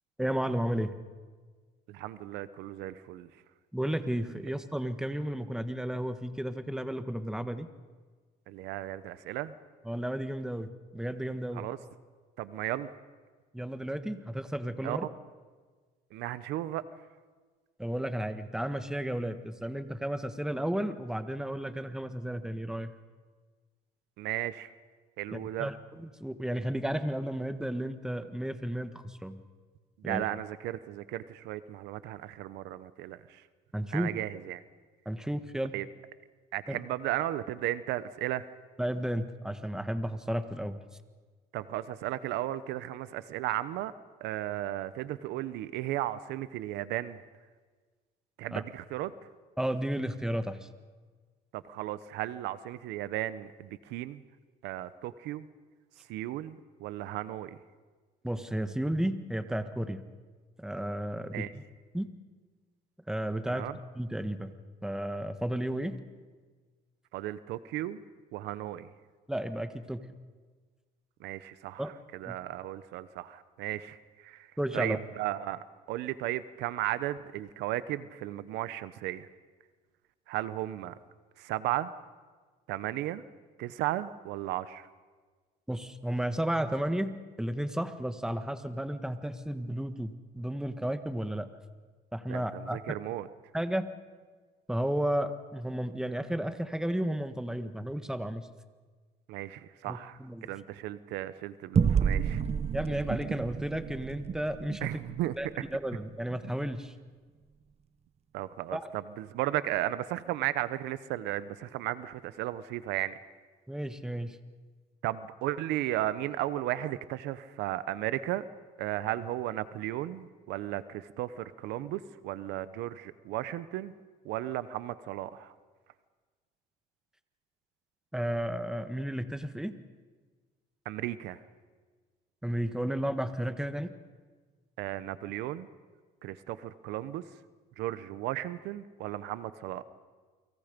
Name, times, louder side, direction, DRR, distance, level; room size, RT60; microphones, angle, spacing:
voice 1, 0.2-0.9 3.7-7.7 9.8-11.6 13.5-15.1 17.8-22.9 25.3-29.4 30.0-30.2 33.7-34.1 35.0-35.7 36.7-36.8 38.8-40.8 48.5-48.6 49.6-50.7 58.2-60.0 60.6-61.6 61.9-62.1 63.1-63.7 63.9-64.5 64.8-66.0 69.3-70.0 71.8-71.9 72.2-72.3 74.6-75.0 85.7-91.5 92.1-93.0 93.5-93.9 94.7-98.5 99.9-100.5 102.7-104.9 105.4-106.9 108.7-108.8 113.7-114.4 128.1-129.7 132.4-133.9, right 1 dB, 5° right, 9 dB, 1.5 m, -33 dB
voice 2, 1.9-3.3 8.5-9.5 11.5-11.8 12.4-12.9 14.8-15.1 16.1-16.8 24.2-24.7 25.2-25.7 30.0-33.4 33.9-34.6 35.7-35.9 36.5-38.5 41.5-43.9 44.2-47.2 48.4-49.1 51.5-54.2 54.6-55.5 56.1-57.6 61.3-61.5 63.5-63.8 67.1-68.0 68.3-68.9 71.2-79.3 80.3-80.9 81.4-81.9 82.7-83.2 83.6-84.9 92.3-93.3 99.3-102.4 104.8-105.7 108.3-113.2 115.0-118.4 118.8-123.9 124.2-125.5 130.8-131.4 134.8-135.7 136.2-137.2 137.8-139.8, right 14 dB, 90° right, 15 dB, 1.0 m, -35 dB
sound 1, 101.7-106.6, right 7 dB, 40° right, 1.1 m, -31 dB
29.5 x 24.0 x 5.3 m, 1.4 s
cardioid pair, 110°, 17 cm